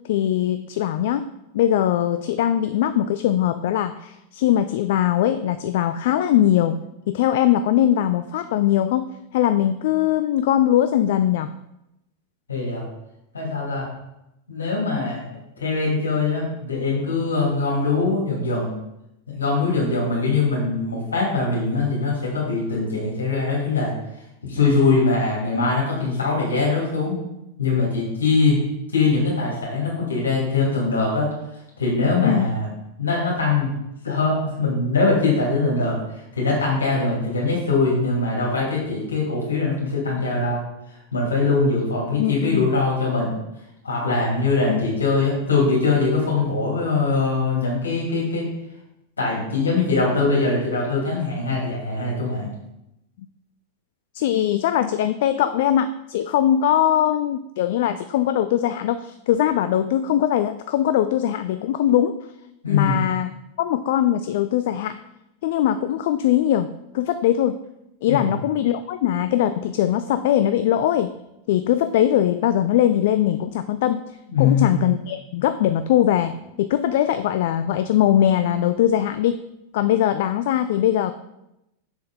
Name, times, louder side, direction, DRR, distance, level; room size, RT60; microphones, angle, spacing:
voice 1, 0.0-1.3 1.5-6.8 7.1-11.5 32.2-32.5 42.2-42.7 44.7-45.0 54.1-62.3 62.7-63.3 63.6-65.0 65.4-67.6 68.0-71.1 71.5-74.1 74.4-79.4 79.7-81.1, left 11 dB, 55° left, 10 dB, 0.3 m, -21 dB
voice 2, 12.5-12.8 13.3-13.9 14.5-18.7 19.3-23.9 24.5-27.2 27.6-28.6 28.9-31.3 31.8-32.7 33.0-33.7 34.0-40.6 41.1-43.4 43.8-48.5 49.2-52.5 62.6-63.0 68.1-68.3 74.3-74.7, left 3 dB, 75° left, -4 dB, 2.5 m, -22 dB
6.5 x 6.3 x 4.0 m, 0.87 s
figure-of-eight pair, 90°, 0 cm